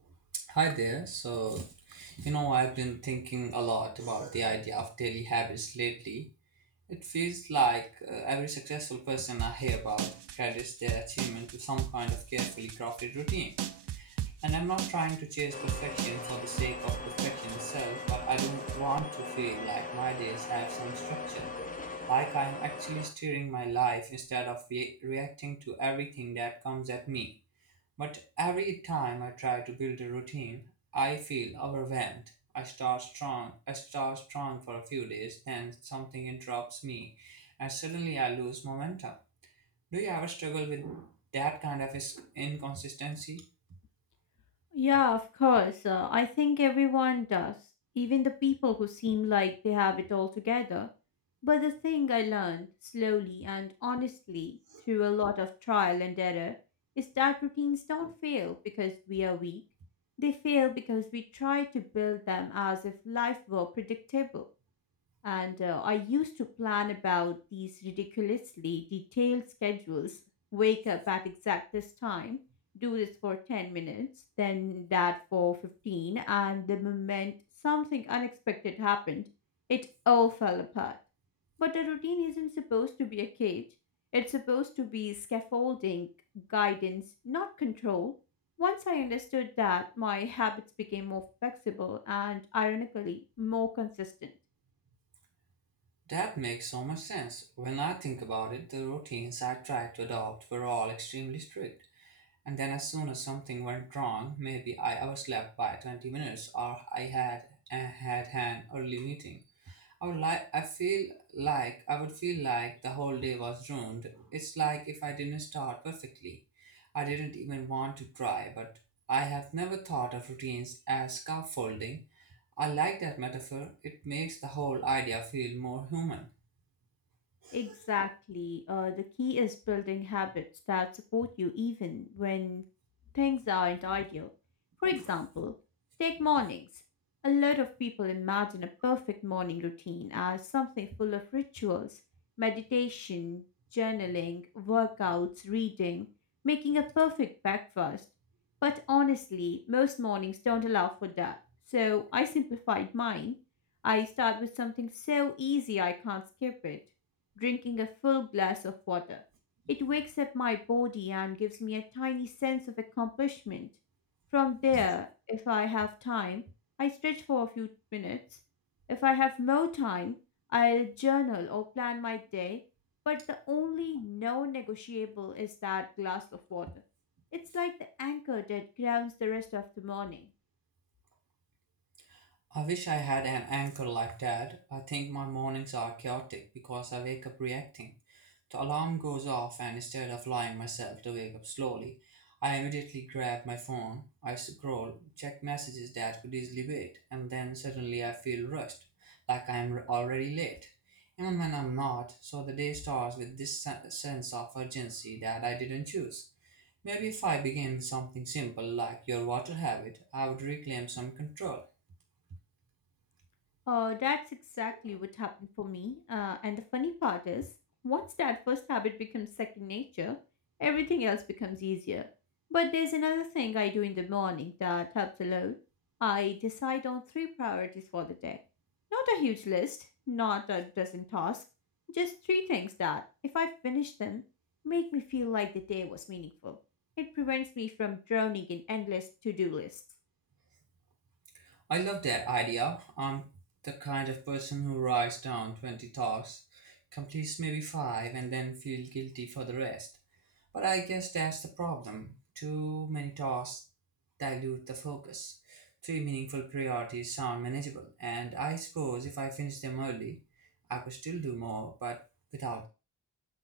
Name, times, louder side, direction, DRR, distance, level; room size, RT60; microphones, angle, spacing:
voice 1, 0.3-6.3 6.9-13.5 13.9-14.1 14.4-21.5 22.1-27.3 28.0-30.6 30.9-32.2 32.5-39.1 39.9-43.4 54.7-54.8 58.0-58.1 96.1-102.2 102.4-109.4 109.6-118.7 119.1-122.3 122.6-126.3 127.4-127.7 135.1-135.2 182.1-182.2 182.5-198.7 199.0-200.7 201.2-206.2 206.8-211.6 214.7-214.8 241.3-241.4 241.7-243.3 243.6-249.9 250.5-253.6 254.2-260.2 260.7-262.0 262.3-262.7, right 5 dB, 55° right, 3 dB, 1.3 m, -35 dB
sound 1, 9.4-19.0, right 11 dB, 90° right, 0.7 m, -35 dB
sound 2, 15.5-23.1, left 3 dB, 20° left, 1.2 m, -40 dB
voice 2, 44.7-47.5 48.0-50.9 51.4-52.7 52.9-54.6 54.9-56.5 57.0-59.6 60.2-64.4 65.2-70.2 70.5-72.4 72.7-74.1 74.4-75.6 75.8-77.3 77.6-79.2 79.7-79.8 80.1-81.0 81.6-83.6 84.1-86.1 86.5-88.1 88.6-90.6 90.9-94.3 127.5-132.6 133.1-134.3 134.8-135.5 136.0-136.7 137.2-141.9 142.4-143.4 143.7-146.1 146.4-148.0 148.6-151.4 151.7-153.3 153.8-156.8 157.4-159.2 159.7-162.6 163.0-163.7 164.3-166.4 166.8-168.2 168.9-170.2 170.5-172.6 173.1-173.2 173.5-176.2 176.5-176.7 177.5-177.7 178.0-180.3 213.7-214.2 214.6-215.3 215.6-217.4 217.8-220.2 220.6-222.0 222.5-225.5 226.0-228.4 228.9-229.8 230.1-231.4 231.9-233.0 233.3-234.2 234.6-236.6 237.0-239.8, left 7 dB, 50° left, 8 dB, 0.8 m, -31 dB
7.3 x 4.3 x 4.3 m, 0.29 s
wide cardioid pair, 100°, 39 cm